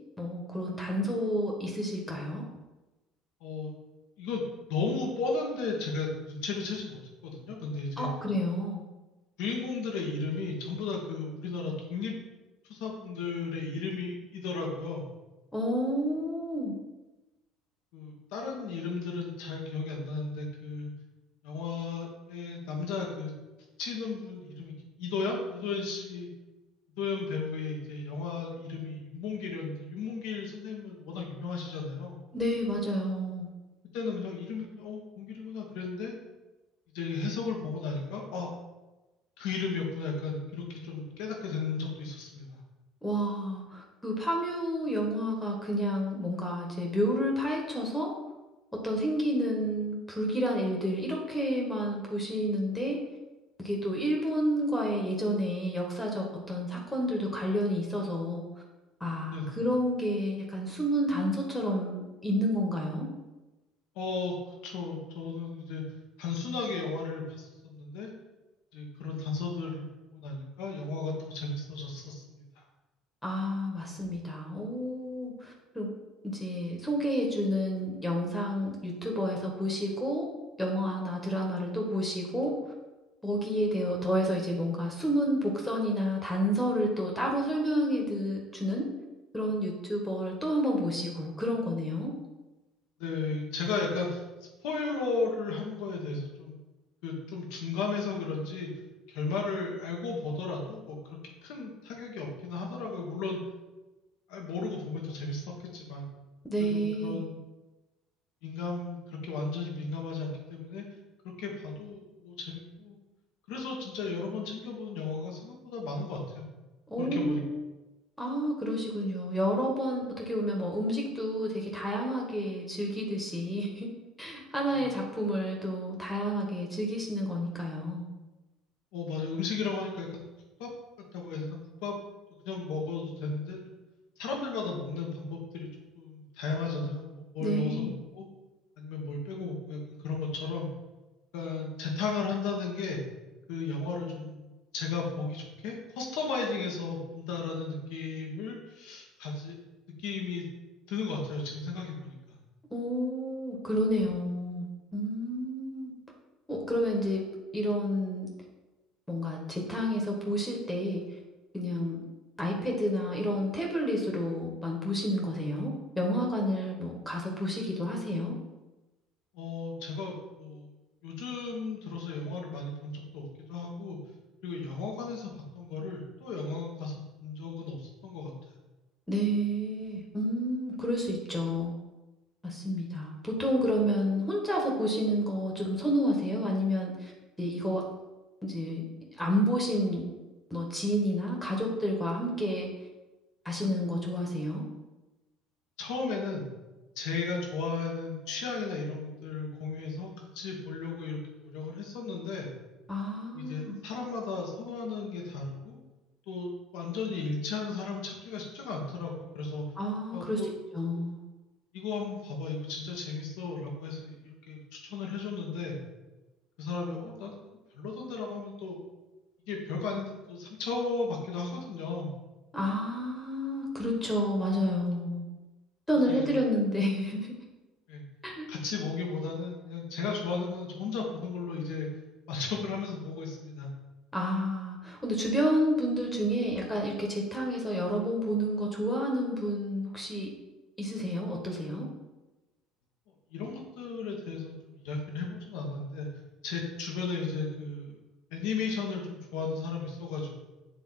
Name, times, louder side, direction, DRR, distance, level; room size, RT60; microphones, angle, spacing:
voice 1, 0.2-2.4 8.0-8.8 15.5-16.7 32.3-33.5 43.0-48.1 48.8-53.0 53.6-58.5 59.0-63.1 73.2-75.9 76.2-80.3 80.6-82.5 83.2-88.8 89.3-92.1 106.5-107.2 116.9-117.4 118.2-123.9 124.2-128.1 137.4-137.9 152.7-155.9 156.5-157.2 157.5-158.3 159.1-161.0 161.5-162.0 162.4-168.3 179.1-181.7 182.4-187.1 187.4-187.8 188.4-188.8 189.2-190.0 190.5-192.7 193.4-194.6 202.9-203.8 209.8-210.4 210.7-211.2 222.5-225.2 225.9-227.3 228.2-228.5 234.1-240.3 240.8-241.9, equal, 10° left, -1 dB, 1.6 m, -30 dB
voice 2, 3.4-3.7 4.2-4.4 4.7-8.1 9.4-12.1 12.6-15.0 17.9-20.9 21.4-23.3 23.8-26.3 27.0-32.2 33.9-36.1 36.9-38.5 39.4-42.6 59.3-59.6 63.9-64.4 64.6-65.8 66.2-68.1 68.7-69.9 70.1-72.5 93.0-94.2 94.6-96.6 97.0-98.7 99.1-103.4 104.3-106.1 106.6-107.4 108.4-110.8 111.4-113.0 113.5-116.5 117.0-117.4 124.7-124.9 128.9-130.2 130.6-130.7 131.0-131.9 132.4-133.8 134.2-135.7 135.9-138.3 138.8-140.7 141.3-143.0 143.5-149.5 150.0-150.5 150.9-152.4 169.3-170.7 171.0-174.0 174.4-178.3 195.8-196.5 197.0-202.5 203.3-205.8 206.3-209.7 210.1-210.5 211.7-215.8 216.6-217.3 217.7-218.8 219.5-222.1 226.1-226.4 227.9-228.0 228.5-231.9 232.3-233.7 243.3-246.1 246.4-248.0 248.3-250.4, left 4 dB, 70° left, 0 dB, 1.4 m, -35 dB
7.7 x 3.3 x 4.2 m, 1.1 s
hypercardioid pair, 65°, 0 cm